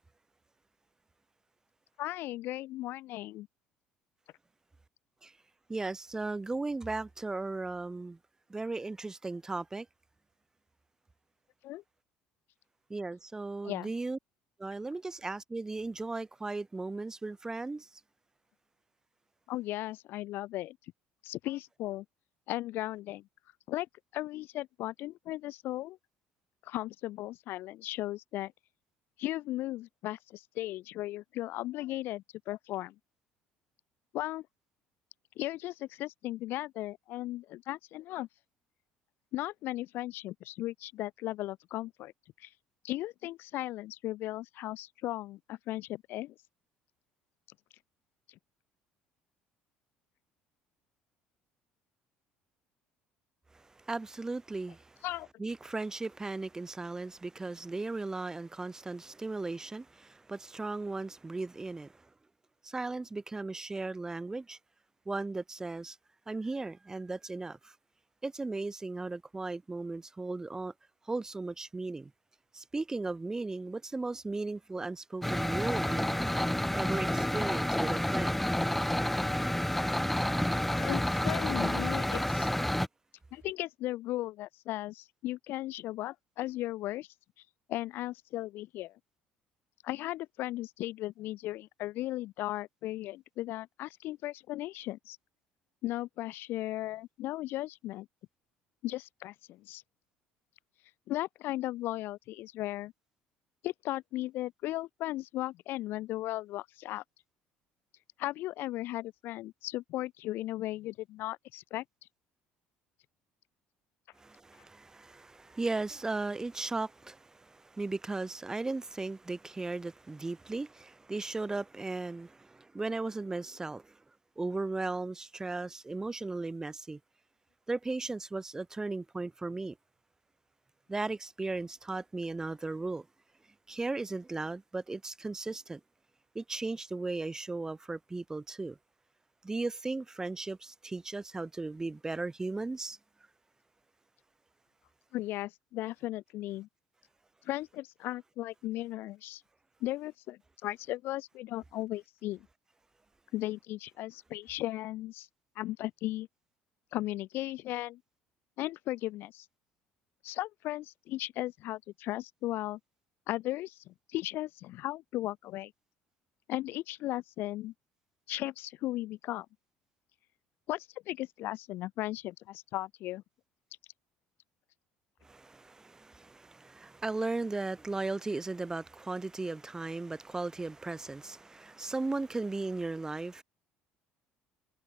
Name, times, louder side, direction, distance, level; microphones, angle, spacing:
voice 1, 2.0-3.5 11.6-11.8 13.6-13.9 19.5-20.8 21.2-22.1 22.5-23.3 23.7-23.9 24.1-26.0 26.6-28.5 29.2-33.0 34.1-34.5 35.4-38.3 39.3-42.1 42.4-42.5 42.8-46.3 55.0-55.3 80.7-82.5 83.3-87.1 87.7-88.9 89.8-95.2 95.8-98.1 98.8-99.8 101.1-102.9 103.6-107.0 108.2-111.8 145.1-146.7 147.4-149.4 149.8-152.5 153.3-155.3 155.6-156.3 156.9-158.0 158.6-159.5 160.2-162.8 163.3-165.7 166.5-167.7 168.3-169.5 170.7-173.2, left 16 dB, 70° left, 3.8 m, -36 dB
voice 2, 5.7-8.2 8.5-9.9 12.9-14.2 14.6-17.9 53.9-54.8 55.4-61.9 62.6-64.6 65.1-66.0 66.3-67.6 68.2-70.7 71.1-72.1 72.5-76.1 76.7-78.4 114.2-123.8 124.4-127.0 127.7-129.7 130.9-133.0 133.7-135.8 136.4-138.8 139.4-143.0 175.3-183.4, right 3 dB, 15° right, 1.8 m, -36 dB
sound 1, 75.2-82.9, left 1 dB, 5° left, 2.1 m, -29 dB
cardioid pair, 105°, 4 cm